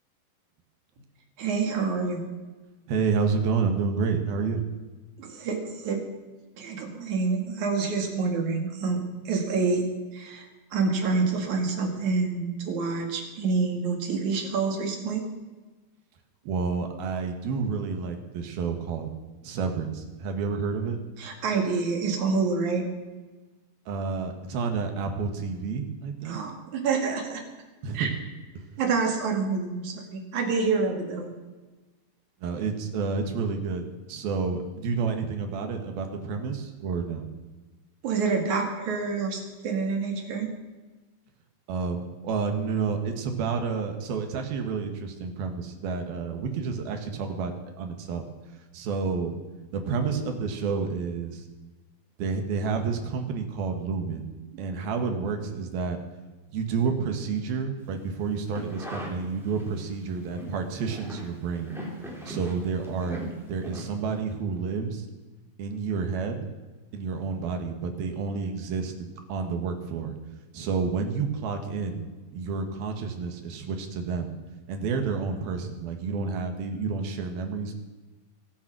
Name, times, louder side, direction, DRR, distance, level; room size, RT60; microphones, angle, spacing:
voice 1, 1.4-2.2 5.2-6.1 6.6-15.3 21.2-22.9 26.3-27.4 27.9-28.1 28.8-31.3 38.0-40.5 54.5-54.6, right 4 dB, 55° right, 3 dB, 3.5 m, -27 dB
voice 2, 2.9-4.6 16.5-19.1 19.4-21.0 23.9-26.4 27.8-28.1 32.4-37.3 41.7-48.3 48.7-49.4 49.7-51.4 52.2-56.0 56.5-61.8 62.3-65.1 65.6-66.5 66.9-70.2 70.5-74.3 74.7-77.7, right 5 dB, 90° right, 5 dB, 3.5 m, -30 dB
sound 1, 58.3-59.9 60.2-64.3 64.6-64.7, equal, ahead, 3.0 m, -40 dB
23.5 x 9.0 x 6.1 m, 1.2 s
omnidirectional pair, 4.1 m